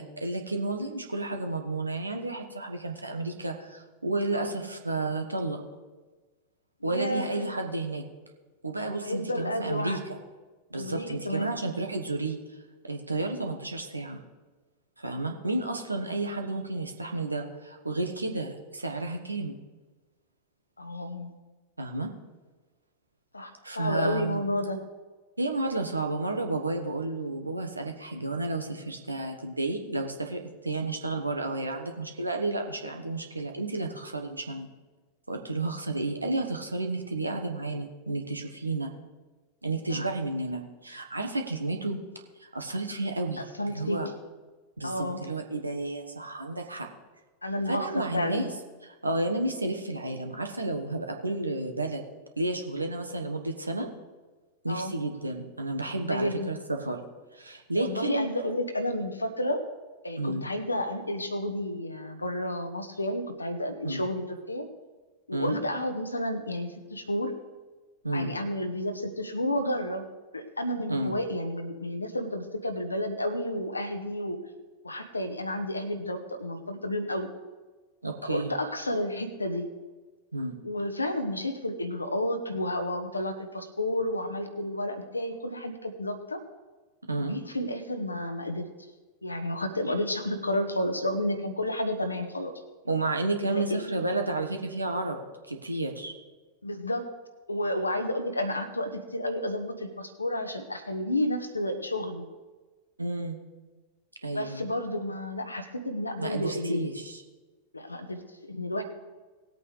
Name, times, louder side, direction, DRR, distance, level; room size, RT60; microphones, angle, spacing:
voice 1, 0.0-5.6 6.8-8.0 8.6-10.0 10.7-12.4 12.8-14.2 15.0-19.6 21.8-22.1 23.6-24.4 25.4-34.7 35.3-38.9 39.6-42.0 42.4-44.1 44.8-46.9 47.7-48.5 48.8-52.0 52.4-53.9 54.6-57.0 57.3-58.3 60.2-60.5 63.8-64.0 65.3-65.6 68.0-68.3 70.9-71.2 78.0-78.5 80.3-80.6 87.1-87.4 92.8-95.2 95.5-96.1 103.0-103.4 104.2-104.6 106.2-107.2, right 2 dB, 80° right, 4 dB, 1.4 m, -31 dB
voice 2, 6.8-7.5 9.0-10.0 10.7-11.5 20.8-21.3 23.3-24.8 39.9-40.0 43.4-44.0 44.8-45.2 47.4-48.5 54.7-55.0 56.0-56.5 57.8-59.6 60.0-64.7 65.3-67.3 68.1-70.0 70.3-74.4 74.8-77.3 78.2-79.7 80.6-86.4 87.2-88.7 89.2-92.5 93.5-94.0 96.6-97.1 97.5-102.3 104.3-106.8 107.7-108.8, left 1 dB, 80° left, 7 dB, 1.2 m, -31 dB
19.5 x 8.4 x 3.4 m, 1.3 s
figure-of-eight pair, 90°, 0 cm